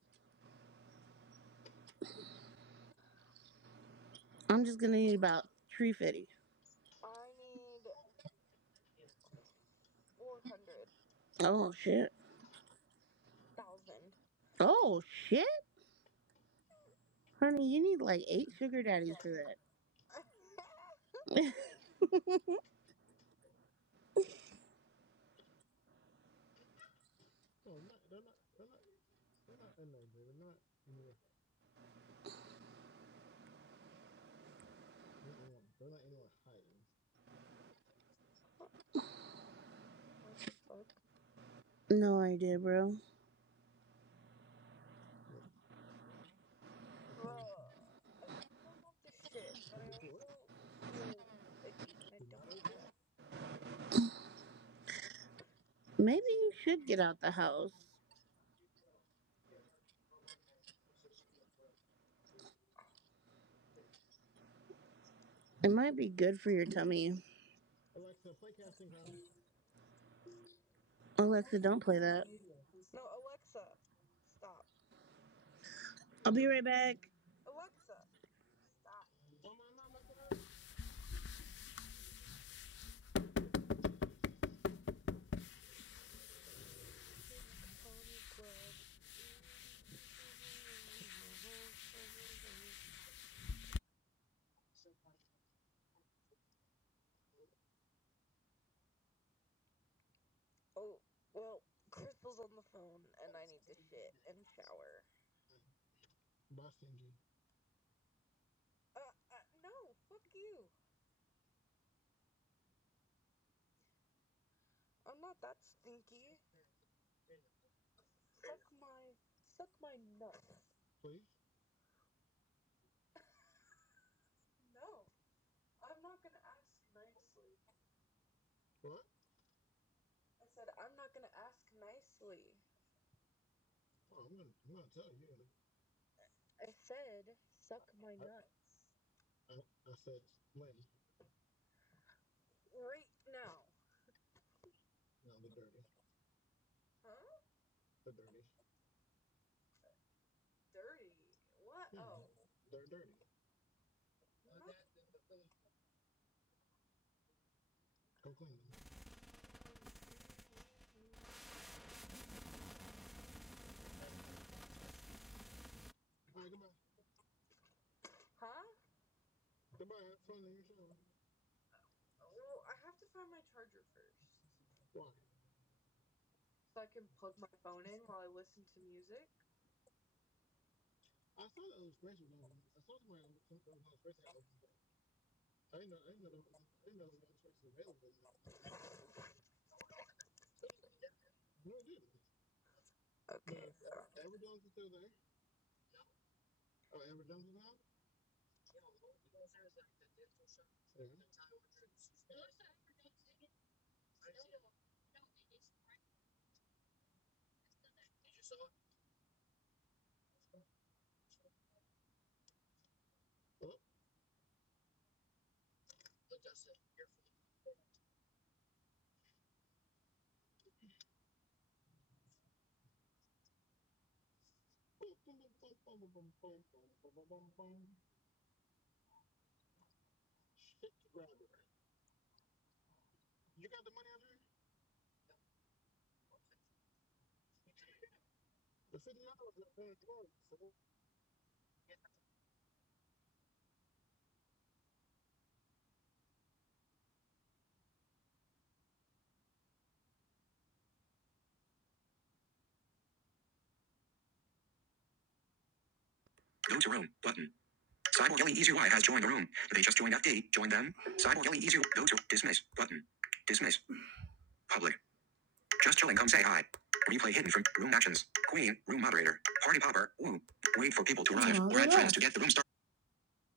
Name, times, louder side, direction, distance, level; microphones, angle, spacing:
voice 1, 2.8-3.4 5.2-5.3 7.0-8.0 9.3-9.6 10.2-10.9 13.6-14.2 14.4-14.6 16.7-17.0 18.8-19.2 20.1-21.8 38.6-38.7 40.2-40.9 47.2-47.9 48.2-50.5 50.9-51.4 51.6-52.4 52.8-52.9 55.3-55.6 56.8-56.9 61.1-61.2 62.8-63.0 65.1-65.5 66.5-66.6 69.0-69.3 69.7-74.6 77.5-78.1 78.5-79.1 87.3-87.6 87.8-88.8 89.1-92.8 100.8-101.0 101.3-101.6 101.9-105.0 108.9-110.7 115.1-116.4 118.3-119.2 119.4-120.6 121.9-122.0 123.1-124.1 124.6-125.1 125.8-127.6 130.4-132.6 136.2-136.3 136.6-138.4 141.2-141.3 141.8-142.2 142.7-144.0 144.6-144.8 147.0-147.4 149.8-149.9 150.7-152.2 154.4-154.7 158.2-158.3 159.2-161.3 167.5-167.8 168.0-168.9 169.7-169.8 171.7-171.9 172.2-174.4 176.8-179.3 188.4-189.4 189.9-190.1 192.6-192.9 193.3-194.1 196.8-196.9, left 1 dB, 15° left, 5.3 m, -59 dB
voice 2, 4.5-5.4 5.7-6.2 11.4-12.1 14.6-15.6 17.4-19.5 21.3-21.7 22.1-22.6 24.2-24.3 32.2-32.5 38.9-39.7 40.4-40.5 41.9-43.0 46.1-46.2 46.6-47.1 48.3-48.4 50.8-51.1 53.3-54.5 54.9-55.2 55.9-57.7 65.6-67.2 71.2-72.2 75.6-75.9 76.2-77.0 256.6-257.5 258.0-263.0 263.5-264.2 264.7-265.0 265.7-266.7 266.9-272.6, right 6 dB, 60° right, 0.4 m, -33 dB
voice 3, 6.6-7.0 7.9-8.1 8.8-9.4 12.3-12.8 13.3-13.6 14.5-14.7 16.3-16.5 17.3-17.4 19.2-19.3 20.0-20.1 23.1-23.6 25.4-25.5 26.6-27.4 27.6-29.0 29.5-31.3 35.2-36.9 37.5-37.9 45.3-45.5 46.1-46.3 47.1-47.7 48.6-48.9 49.7-50.3 52.2-52.9 54.9-55.3 56.2-57.1 57.9-59.1 59.5-59.8 60.1-60.6 60.9-61.8 62.3-62.7 63.7-63.9 67.9-69.2 75.8-76.3 76.8-81.2 81.5-88.2 88.6-89.3 89.9-90.6 92.2-92.3 93.1-93.2 93.7-93.8 94.7-95.3 95.9-96.0 97.3-97.5 103.3-104.7 105.5-106.1 106.5-107.2 116.1-116.7 117.3-117.5 118.5-118.6 121.0-121.4 127.1-127.3 128.8-129.1 134.1-135.5 138.2-138.3 139.5-140.9 141.3-141.4 145.2-145.9 148.0-148.5 151.9-153.3 154.5-155.5 158.2-158.9 164.0-164.5 164.9-165.2 165.5-165.6 166.3-167.0 169.8-171.1 172.3-172.4 174.6-176.1 177.2-177.3 177.8-178.0 181.0-184.7 185.7-188.5 189.7-189.9 190.6-190.7 191.0-191.1 191.6-192.2 192.7-192.8 193.5-195.2 195.9-196.1 196.9-197.8 198.7-203.5 204.1-204.7 205.1-206.0 207.1-207.2 207.8-208.7 210.5-210.6 211.3-211.4 211.7-211.8 212.8-212.9 213.6-213.8 215.9-217.3 217.6-217.8 219.2-219.4 220.8-221.1 221.9-222.5 222.8-222.9 224.4-224.6 225.0-228.0 229.1-229.2 229.8-229.9 230.3-231.7 232.3-232.4 232.9-233.1 233.5-234.6 235.3-235.4 236.3-236.6 237.8-238.2 238.9-240.7 241.9-242.0, left 1 dB, 40° left, 4.8 m, -62 dB
sound 1, 79.8-93.8, left 5 dB, 75° left, 0.5 m, -46 dB
sound 2, 158.7-165.9, equal, ahead, 1.1 m, -56 dB
head